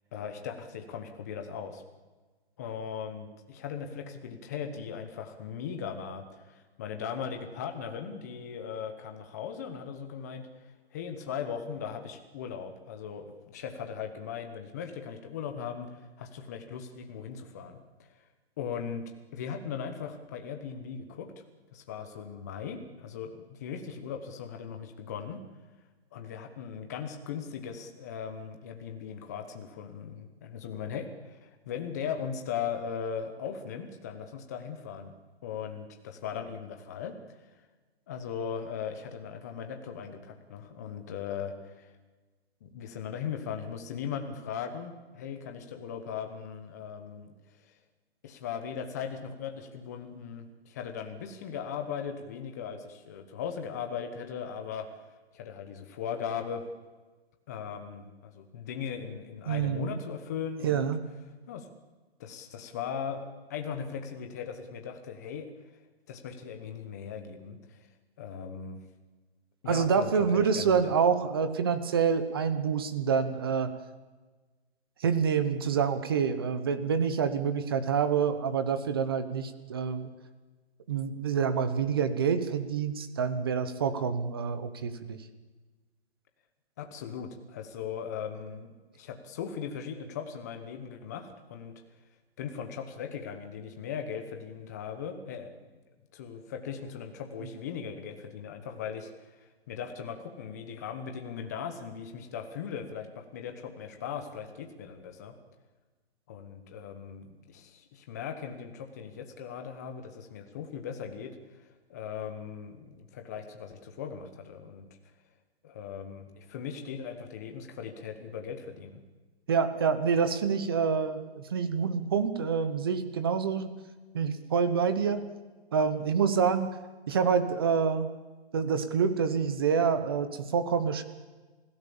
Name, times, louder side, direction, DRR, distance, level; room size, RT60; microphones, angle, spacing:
voice 1, 0.1-1.8 2.6-10.5 10.9-18.1 18.6-21.3 21.7-25.4 26.1-35.1 35.4-37.2 38.1-41.9 42.6-47.3 48.2-54.9 55.3-56.6 57.5-60.8 61.5-61.7 62.2-63.2 63.5-65.5 66.1-67.9 68.2-68.8 69.6-70.9 86.8-91.8 92.4-95.5 96.1-99.1 99.4-105.3 106.3-111.4 111.6-114.9 115.6-119.0, left 7 dB, 15° left, 6 dB, 1.1 m, -38 dB
voice 2, 59.5-59.9 60.6-61.0 69.7-73.7 75.0-80.1 80.9-85.2 119.5-123.7 124.1-125.3 125.7-126.8 127.1-128.1 128.5-131.0, right 6 dB, 20° right, 11 dB, 0.9 m, -27 dB
29.5 x 16.5 x 7.2 m, 1.3 s
hypercardioid pair, 175°, 33 cm